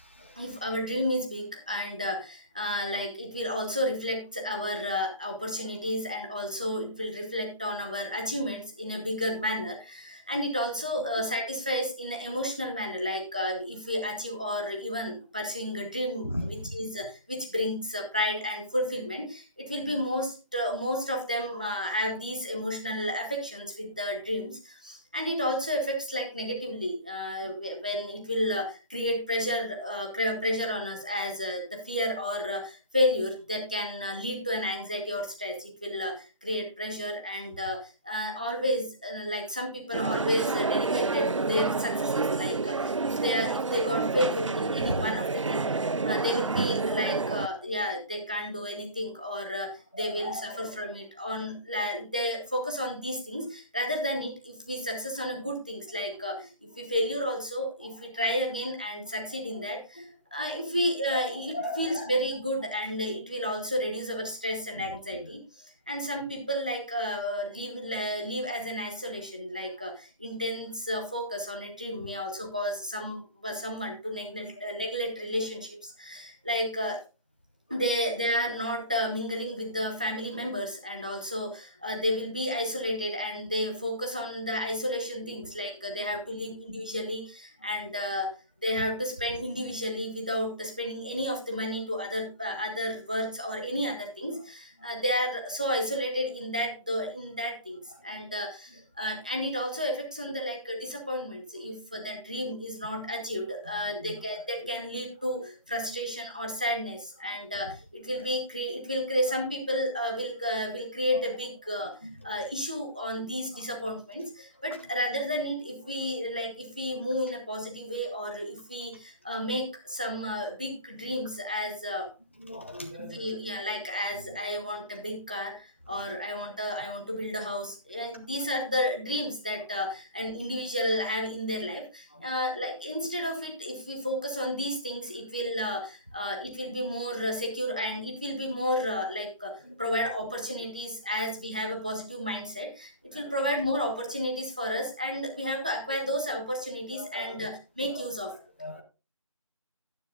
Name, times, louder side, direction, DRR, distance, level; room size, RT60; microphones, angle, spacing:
voice 1, 0.4-37.8 38.0-56.5 56.8-60.0 60.3-65.4 65.9-77.0 77.7-88.3 88.6-97.8 98.0-111.9 112.2-122.1 123.0-148.3, equal, 15° right, 2 dB, 1.0 m, -32 dB
voice 2, 16.2-16.7 49.9-50.8 60.0-60.1 61.1-61.3 61.5-62.1 64.8-64.9 98.1-98.2 101.7-101.8 103.9-104.2 112.0-112.1 119.3-119.4 122.4-123.4 139.7-139.8 143.1-143.3 146.9-147.5 147.9-148.1 148.6-148.8, left 1 dB, 20° left, 4 dB, 0.8 m, -37 dB
sound 1, 39.9-47.5, right 3 dB, 65° right, 0.4 m, -28 dB
12.0 x 10.0 x 2.4 m, 0.30 s
figure-of-eight pair, 180°, 17 cm